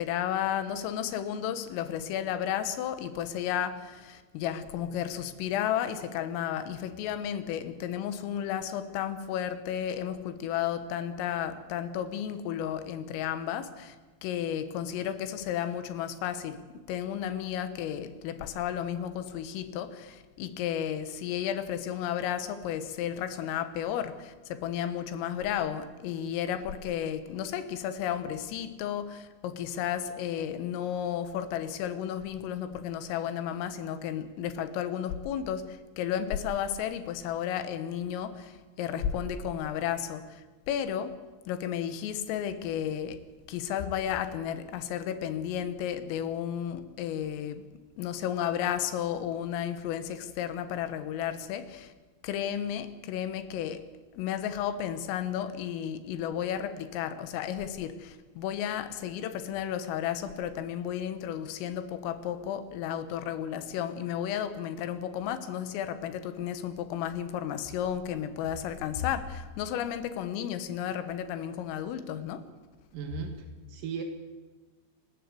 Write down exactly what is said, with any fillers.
Esperaba, no sé, unos segundos, le ofrecía el abrazo y pues ella ya como que suspiraba y se calmaba. Y efectivamente tenemos un lazo tan fuerte, hemos cultivado tanta, tanto vínculo entre ambas que considero que eso se da mucho más fácil. Tengo una amiga que le pasaba lo mismo con su hijito y que si ella le ofrecía un abrazo, pues él reaccionaba peor, se ponía mucho más bravo, y era porque, no sé, quizás sea hombrecito o quizás eh, no fortaleció algunos vínculos, no porque no sea buena mamá, sino que le faltó algunos puntos que lo ha empezado a hacer y pues ahora el niño eh, responde con abrazo. Pero lo que me dijiste de que quizás vaya a tener a ser dependiente de un... Eh, no sé, un abrazo o una influencia externa para regularse, créeme, créeme que me has dejado pensando y, y lo voy a replicar. O sea, es decir, voy a seguir ofreciéndole los abrazos, pero también voy a ir introduciendo poco a poco la autorregulación y me voy a documentar un poco más. No sé si de repente tú tienes un poco más de información que me puedas alcanzar, no solamente con niños, sino de repente también con adultos, ¿no? Uh-huh. Sí.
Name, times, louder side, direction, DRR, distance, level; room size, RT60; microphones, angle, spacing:
voice 1, 0.0-14.0 14.2-16.6 16.9-41.2 41.5-43.2 43.5-47.7 48.0-51.9 52.2-53.8 54.2-72.5, left 9 dB, 80° left, 11 dB, 3.9 m, -33 dB
voice 2, 72.9-74.0, right 7 dB, 70° right, 4 dB, 2.1 m, -37 dB
29.0 x 13.0 x 8.3 m, 1.3 s
omnidirectional pair, 6.0 m